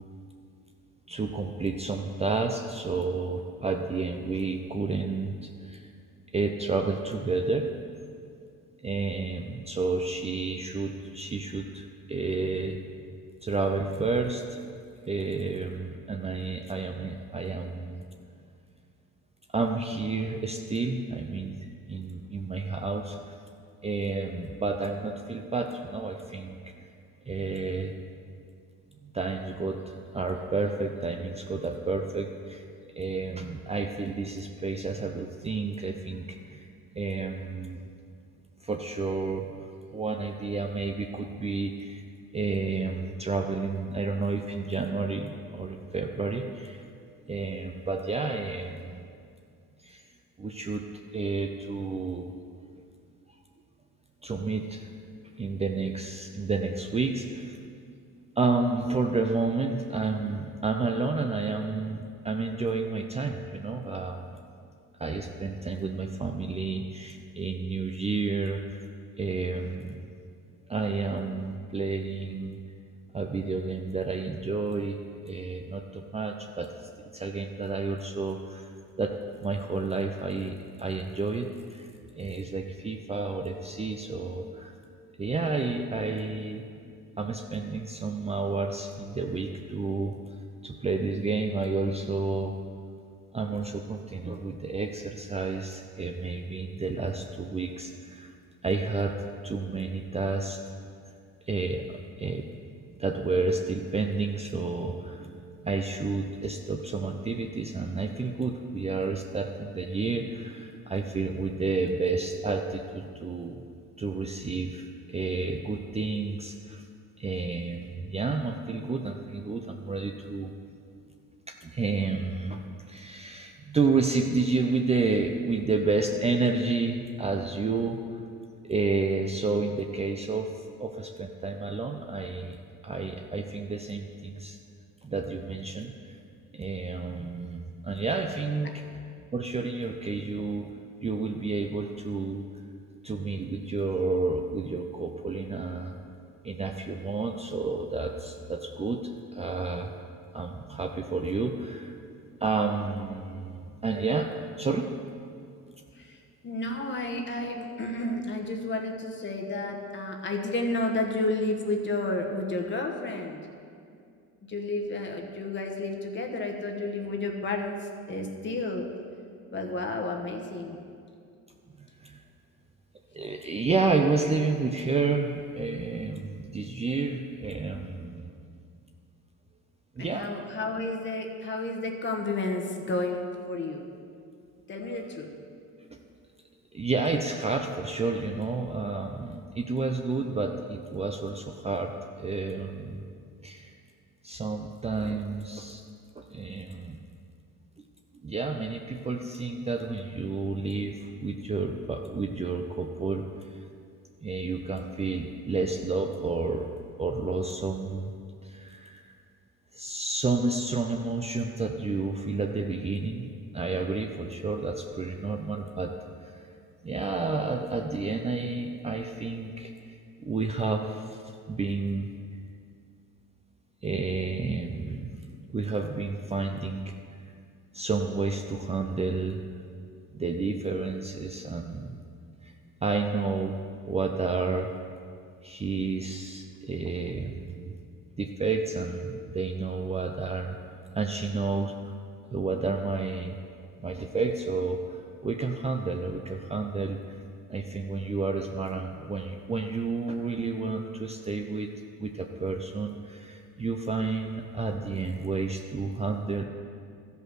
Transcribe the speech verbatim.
to complete some tasks. So at the end, we couldn't uh, travel together, and so she should she should uh, travel first, um, and I I am I am I'm here still. I mean, in in my house, um, but I'm not feel bad. You know, I think uh, times got are perfect. Timings got are perfect. Um, I feel this space as a good thing. I think um, for sure one idea maybe could be um, traveling. I don't know if in January or in February. Um, but yeah. Um, we should uh, to to meet in the next in the next weeks. Um, for the moment, I'm I'm alone and I am I'm enjoying my time. You know, uh, I spend time with my family in New Year. Um, I am playing a video game that I enjoy, uh, not too much, but it's, it's a game that I also that my whole life I I enjoy it. Uh, it's like FIFA or F C, so yeah, I I am spending some hours in the week to to play this game. I also I'm also continuing with the exercise. Uh, maybe in the last two weeks I had too many tasks uh, uh, that were still pending, so I should stop some activities. And I feel good. We are starting the year. I feel with the best attitude to to receive uh, good things. And yeah, I feel good. I feel good. I'm ready to um, to receive this year with the with the best energy as you. Uh, so in the case of of spend time alone, I I I think the same things that you mentioned. Um, and yeah, I think for sure in your case you you will be able to to meet with your with your couple in a in a few months. So that's that's good. Uh, I'm happy for you. Um, and yeah, sorry. No, I I I just wanted to say that uh, I didn't know that you live with your with your girlfriend. You live, uh, you guys live together. I thought you live with your parents uh, still. But wow, amazing. Yeah, I was living with her um, this year. Um, And yeah, how how is the how is the convivence going for you? Tell me the truth. yeah, it's hard for sure. You know, um, it was good, but it was also hard. Um, sometimes, um, yeah, many people think that when you live with your pa- with your couple, uh, you can feel less love or or lost some some strong emotions that you feel at the beginning. I agree for sure. That's pretty normal, but yeah, at, at the end, I I think we have been um, we have been finding some ways to handle the differences, and I know what are his uh, defects, and they know what are, and she knows what are my my defects. So we can handle. We can handle. I think when you are smart and when when you really want to stay with with a person, you find at the end ways to handle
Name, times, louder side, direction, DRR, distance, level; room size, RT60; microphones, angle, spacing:
voice 1, 1.1-5.9 6.3-7.7 8.8-12.8 13.4-14.6 15.1-18.0 19.5-21.6 21.9-23.3 23.8-26.7 27.3-27.9 29.0-32.6 33.0-36.7 36.9-37.9 38.6-39.7 39.9-42.0 42.3-46.9 47.3-49.1 49.8-50.0 50.4-50.8 51.1-52.3 54.2-54.9 55.4-57.6 58.4-64.4 65.0-68.9 69.2-70.0 70.7-72.6 73.1-75.0 75.2-76.7 77.1-78.7 79.0-81.9 82.1-84.8 85.2-86.6 87.1-90.1 90.6-92.5 93.3-98.3 98.6-99.1 99.4-100.6 101.5-101.8 102.2-102.5 102.9-113.6 114.0-116.8 117.2-120.5 121.5-122.6 122.9-128.2 128.7-130.5 130.8-134.6 135.0-136.2 136.5-138.7 139.3-140.7 141.0-142.4 143.0-145.9 146.4-149.9 150.3-151.9 152.4-154.3 154.6-154.9 171.8-172.2 173.1-178.6 180.0-180.3 186.7-191.9 192.2-193.0 193.4-193.7 194.2-195.8 196.2-197.0 198.2-203.2 203.5-203.6 204.2-206.7 207.0-208.1 208.4-209.2 209.7-215.9 216.2-216.5 216.8-221.2 221.5-222.1 223.8-226.8 227.7-229.4 230.1-232.0 232.4-232.5 232.8-233.6 233.9-234.7 235.4-237.7 238.2-241.9 242.3-243.3 243.8-247.2 247.5-251.7 252.0-256.4, right 4 dB, 20° right, 4 dB, 0.5 m, -30 dB
voice 2, 155.9-163.4 164.5-168.9 169.5-170.8 180.0-183.8 184.7-185.3, left 2 dB, 35° left, 3 dB, 1.3 m, -31 dB
13.5 x 5.4 x 6.3 m, 2.3 s
cardioid pair, 115°, 33 cm